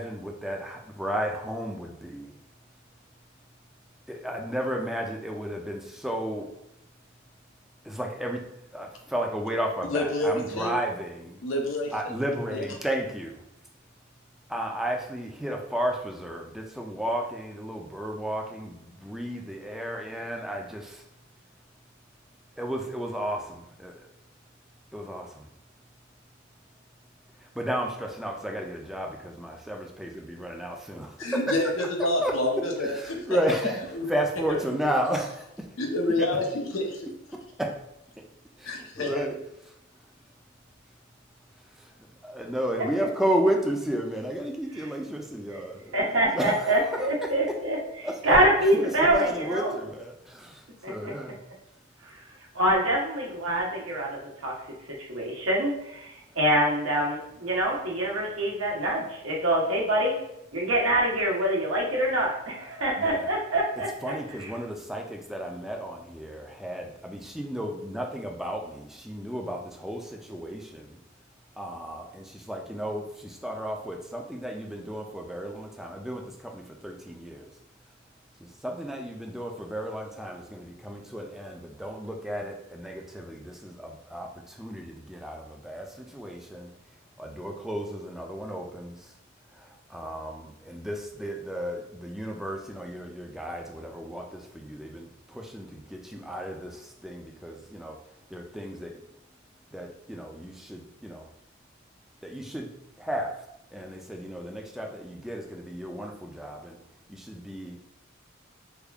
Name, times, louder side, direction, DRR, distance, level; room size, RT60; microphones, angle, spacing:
voice 1, 0.0-2.3 4.1-6.5 7.8-11.4 11.9-13.4 14.5-21.0 22.6-24.1 24.9-25.5 27.4-31.6 32.2-33.8 34.1-35.8 36.1-36.3 37.3-37.8 38.2-38.3 38.6-39.4 39.7-39.8 41.6-41.9 42.2-47.6 48.0-48.2 48.6-51.4 63.0-63.4 63.8-71.0 71.6-77.6 78.4-89.1 89.5-98.0 98.3-99.0 99.7-101.3 102.2-102.7 103.0-103.4 103.7-106.8 107.1-107.8, equal, ahead, 1 dB, 0.4 m, -33 dB
voice 2, 9.9-10.8 11.4-11.9 12.5-12.6 31.2-31.7 32.0-33.2 33.9-34.1 34.5-34.6 35.8-37.1 38.6-39.1, left 1 dB, 75° left, 2 dB, 0.7 m, -28 dB
voice 3, 45.9-47.8 48.2-49.7 50.8-51.1 52.1-52.2 52.5-54.5 55.1-60.1 60.5-64.1, right 1 dB, 85° right, -2 dB, 1.0 m, -25 dB
3.5 x 2.3 x 3.4 m, 0.85 s
head